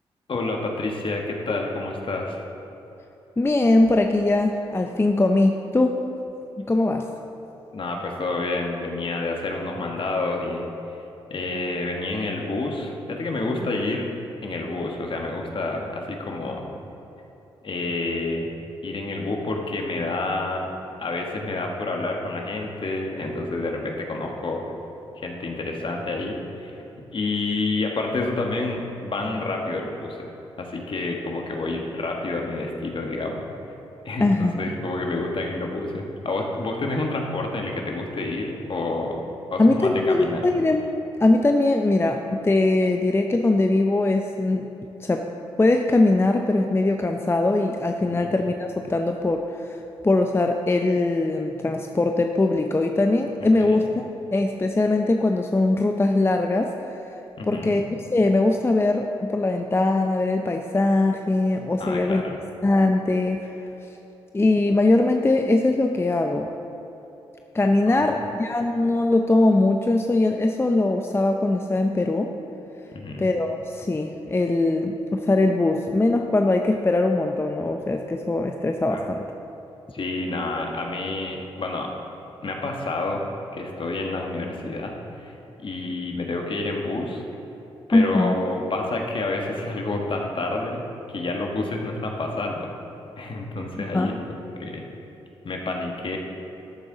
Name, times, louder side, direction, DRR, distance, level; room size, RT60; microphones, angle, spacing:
voice 1, 0.3-2.4 7.7-10.6 10.9-11.0 11.3-14.1 14.4-16.6 17.6-18.5 18.8-20.7 21.0-24.6 25.2-26.7 27.1-30.3 30.6-33.5 34.0-39.2 39.5-40.5 48.1-48.3 53.4-53.8 57.4-57.8 61.8-62.3 67.9-68.1 72.9-73.3 78.9-79.1 79.9-81.9 82.4-83.2 83.5-85.3 85.6-87.2 87.9-90.8 91.1-92.7 93.2-94.8 95.4-96.2, left 2 dB, 50° left, 1 dB, 1.4 m, -29 dB
voice 2, 3.4-6.0 6.6-7.1 34.2-34.6 39.6-40.8 41.2-44.7 45.0-45.2 45.6-53.8 54.3-56.7 57.4-62.4 62.6-63.4 64.3-66.5 67.5-72.3 73.2-79.2 87.9-88.4 93.9-94.2, left 2 dB, 20° left, 4 dB, 0.6 m, -21 dB
13.0 x 7.0 x 3.8 m, 3.0 s
supercardioid pair, 55°, 11 cm